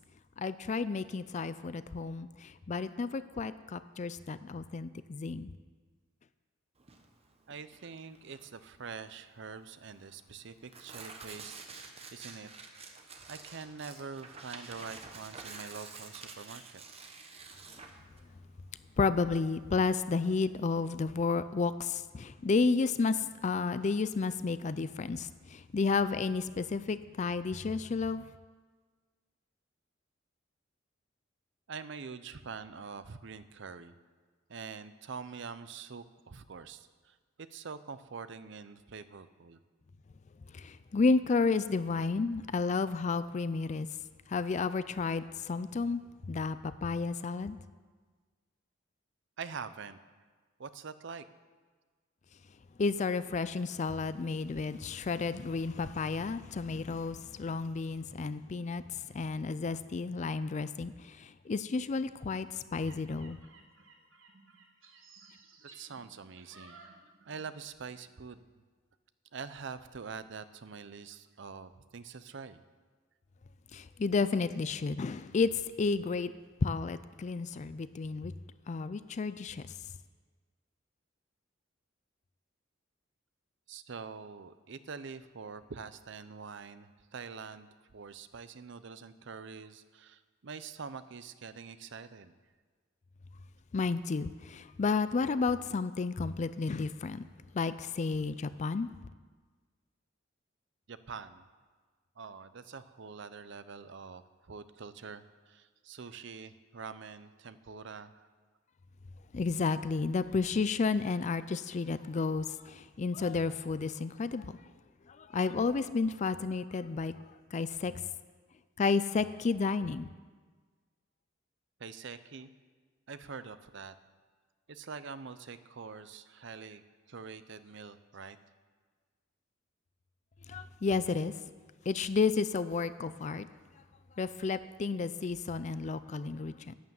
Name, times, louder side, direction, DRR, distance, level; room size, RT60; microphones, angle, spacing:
voice 1, 0.4-5.5 19.0-28.3 40.5-43.9 44.3-46.0 46.3-47.6 52.8-63.4 73.7-76.3 76.6-78.3 78.7-79.8 93.7-97.2 97.5-98.9 109.3-114.6 115.1-117.1 117.5-117.9 118.8-120.1 130.5-131.4 131.9-133.5 134.2-136.7, left 4 dB, 35° left, 14 dB, 0.4 m, -32 dB
Tearing, 6.8-21.0, right 4 dB, 30° right, 1.2 m, -50 dB
voice 2, 7.5-12.8 13.3-16.8 31.7-33.9 34.5-39.6 49.4-50.0 50.6-51.3 65.7-66.8 67.2-68.4 69.3-72.6 83.7-92.3 100.9-101.5 102.2-108.3 121.8-122.5 123.1-123.9 124.7-126.8 127.1-128.4, right 5 dB, 65° right, 13 dB, 0.6 m, -45 dB
sound 1, 62.6-67.6 67.8-68.1, right 3 dB, 85° right, 1.7 m, -57 dB
11.5 x 9.4 x 7.7 m, 1.4 s
head